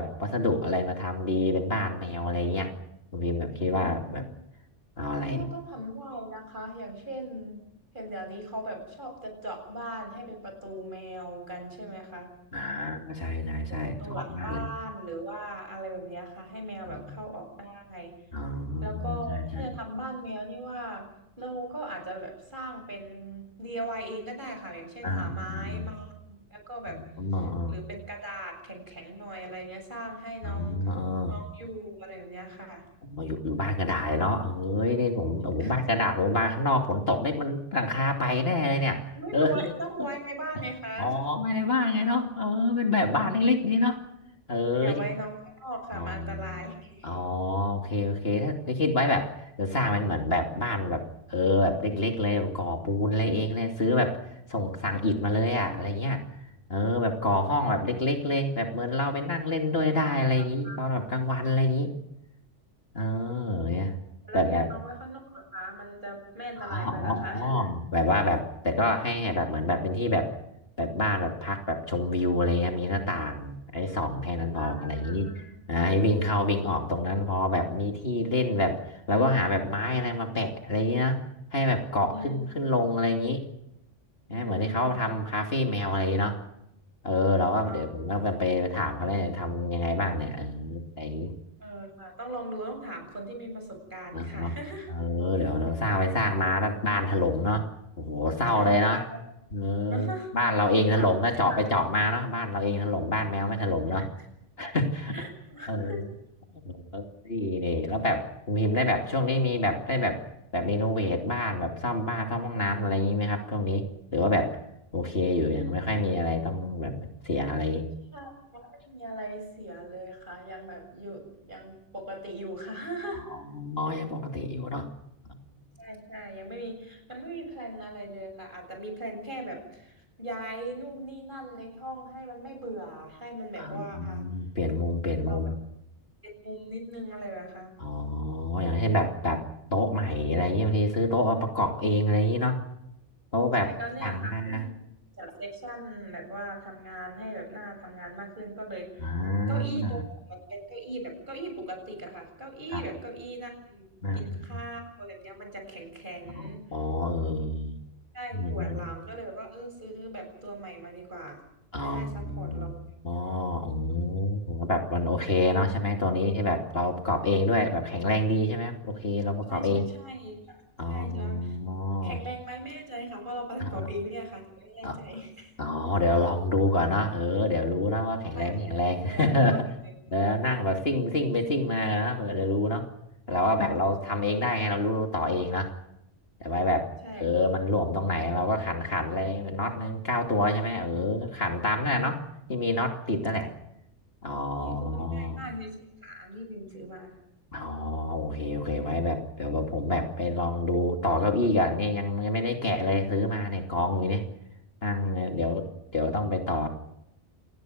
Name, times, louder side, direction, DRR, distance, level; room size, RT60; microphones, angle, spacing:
voice 1, 0.0-2.7 3.1-4.2 5.0-5.5 12.5-14.7 16.9-17.1 18.3-19.7 25.0-25.9 26.9-27.8 30.4-31.4 33.0-40.1 41.0-44.0 44.5-45.1 45.9-46.6 47.0-49.3 49.6-54.2 54.5-56.2 56.7-61.9 62.9-64.0 64.3-64.7 66.6-70.4 70.8-75.3 75.7-81.2 81.5-83.4 84.3-86.4 87.0-91.3 94.1-94.5 94.9-97.7 98.0-99.0 99.5-100.1 100.3-104.1 104.6-105.1 105.7-106.1 106.6-110.2 110.5-113.9 114.1-114.6 114.9-117.8 123.3-124.9 125.2-125.3 133.6-135.5 137.8-139.4 139.7-142.6 143.3-143.7 144.0-144.6 149.0-150.0 152.7-152.8 154.0-154.6 156.3-157.8 158.3-158.8 161.7-162.8 163.0-169.9 170.8-172.2 173.6-173.9 174.8-175.0 175.6-179.7 180.1-182.9 183.3-185.7 186.4-186.9 187.2-192.2 192.5-193.5 194.2-195.4 197.5-204.2 204.8-205.7 205.9-206.7, left 1 dB, 55° left, 4 dB, 3.0 m, -27 dB
voice 2, 3.5-4.2 5.2-7.6 7.9-12.3 13.7-18.1 18.8-21.1 21.4-27.0 27.4-30.9 31.3-32.9 35.6-35.8 39.1-41.2 44.8-47.2 55.3-55.9 57.3-58.1 60.3-60.8 64.3-67.7 74.5-75.5 79.9-80.4 82.1-82.4 84.3-85.0 87.7-87.9 91.6-94.9 95.7-96.5 98.5-99.1 99.9-100.3 100.8-101.1 101.5-101.7 104.0-104.1 105.1-106.0 115.4-115.8 118.1-123.2 125.8-134.2 135.3-135.4 136.2-137.7 143.6-144.8 145.2-149.2 149.5-150.0 150.3-153.9 154.1-156.7 158.1-161.4 161.8-162.8 169.5-170.6 170.9-171.6 172.0-175.5 178.4-178.8 179.1-179.6 187.0-187.2 193.2-193.4 194.6-197.2, right 1 dB, 45° right, 4 dB, 7.5 m, -39 dB
28.0 x 19.5 x 6.6 m, 0.80 s
omnidirectional pair, 1.2 m